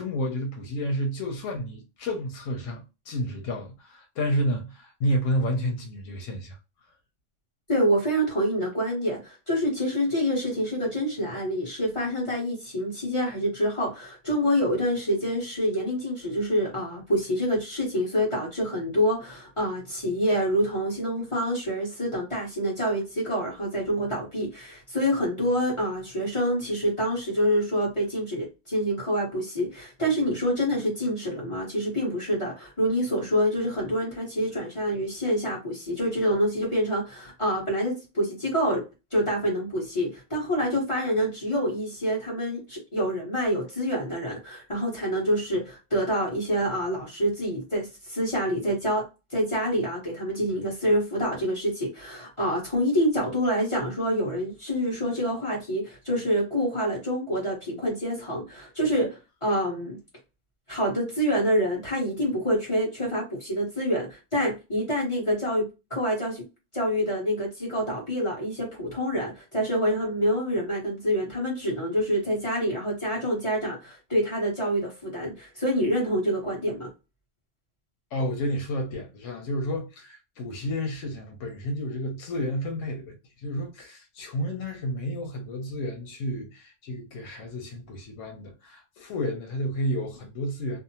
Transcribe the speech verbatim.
中国觉得补习这件事，就算你政策上禁止掉了，但是呢，你也不能完全禁止这个现象。对，我非常同意你的观点，就是其实这个事情是个真实的案例，是发生在疫情期间还是之后？中国有一段时间是严令禁止，就是呃补习这个事情，所以导致很多呃企业，如同新东方、学而思等大型的教育机构，然后在中国倒闭，所以很多呃学生其实当时就是说被禁止进行课外补习。但是你说真的是禁止了吗？其实并不是的，如你所说，就是很多人他其实转向于线下补习，就是这种东西就变成呃。本来的补习机构就大部分能补习，但后来就发展成只有一些他们有人脉、有资源的人，然后才能就是得到一些啊老师自己在私下里在教。在家里啊，给他们进行一个私人辅导这个事情，啊、呃，从一定角度来讲说，有人甚至说这个话题就是固化了中国的贫困阶层，就是嗯。好的资源的人，他一定不会缺缺乏补习的资源，但一旦那个教育课外教育教育的那个机构倒闭了，一些普通人在社会上没有人脉跟资源，他们只能就是在家里，然后加重家长对他的教育的负担。所以你认同这个观点吗？啊，我觉得你说到点子上了，就是说补习这件事情本身就是一个资源分配的问题，就是说穷人他是没有很多资源去这个给孩子请补习班的，富人呢他就可以有很多资源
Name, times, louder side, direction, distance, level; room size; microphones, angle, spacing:
voice 1, 0.0-6.6 78.1-90.8, equal, 85° left, 1.0 m, -31 dB
voice 2, 7.7-38.8 39.1-49.0 49.3-60.0 60.7-66.4 66.7-76.9, equal, 25° left, 1.1 m, -27 dB
2.7 x 2.1 x 2.7 m
omnidirectional pair, 1.3 m